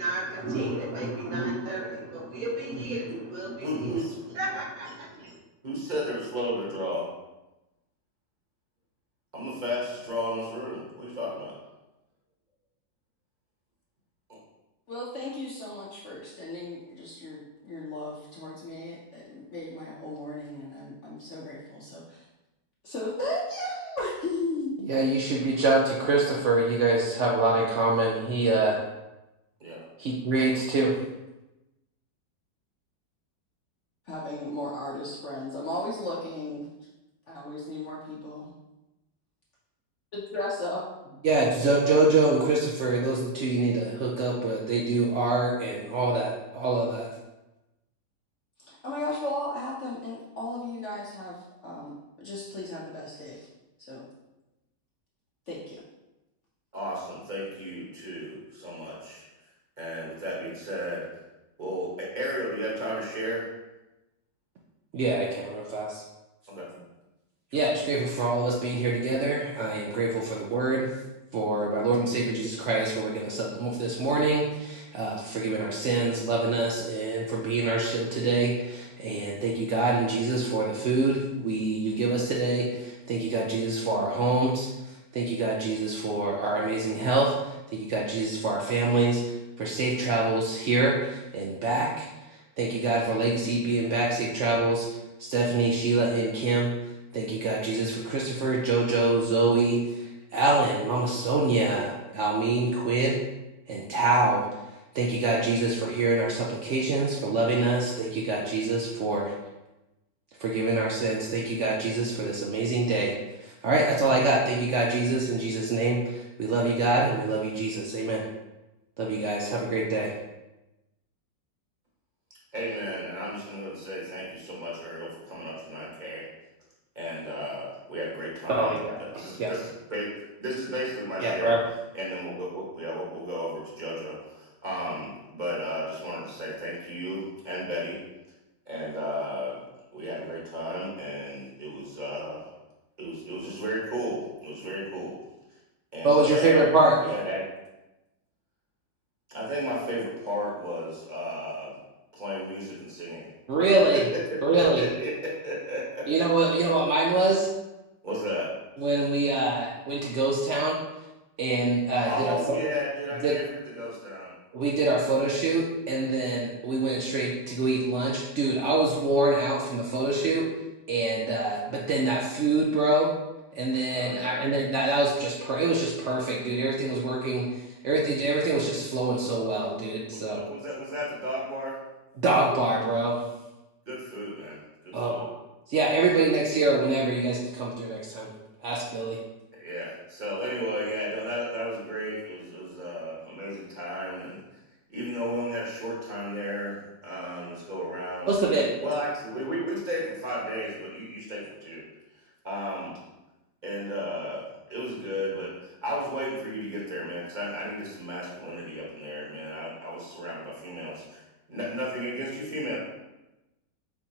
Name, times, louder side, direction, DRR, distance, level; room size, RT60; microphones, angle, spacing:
voice 1, 0.0-4.9, right 1 dB, 60° right, -3 dB, 1.1 m, -33 dB
voice 2, 3.6-4.1 5.6-7.0 9.3-11.5 29.6-29.8 56.7-59.2 59.8-61.1 61.6-63.5 66.5-66.7 122.5-126.3 126.9-128.8 129.1-131.6 131.9-138.0 138.7-139.6 139.9-142.5 143.0-145.2 145.9-146.7 147.0-147.4 149.3-151.8 152.1-153.3 153.9-154.0 154.3-156.1 156.4-156.7 158.0-158.5 162.1-164.3 173.9-174.5 180.1-181.8 183.9-185.3 189.6-194.4 194.9-198.3 198.8-201.8 202.4-202.9 203.6-211.2 211.5-212.8, equal, 30° right, -4 dB, 1.1 m, -34 dB
voice 3, 14.9-22.2 22.8-24.8 34.1-36.7 37.3-38.5 40.1-41.2 48.6-53.5 53.8-54.0 55.5-55.8, left 1 dB, 60° left, -5 dB, 0.8 m, -35 dB
voice 4, 24.8-28.8 30.0-31.0 41.2-47.1 64.9-66.0 67.5-70.9 71.3-92.1 92.6-94.9 95.2-96.7 97.1-103.2 103.7-104.5 104.9-109.3 110.4-118.3 119.0-120.2 128.5-129.5 131.2-131.6 146.0-147.1 153.5-154.0 154.4-154.8 156.1-157.5 158.8-160.8 161.4-162.6 163.2-163.4 164.5-170.5 170.9-173.1 173.5-180.4 182.2-183.2 184.9-185.3 185.7-188.3 188.6-189.2 198.3-198.7, right 3 dB, 85° right, -2 dB, 0.6 m, -25 dB
4.4 x 4.0 x 2.8 m, 0.98 s
omnidirectional pair, 1.9 m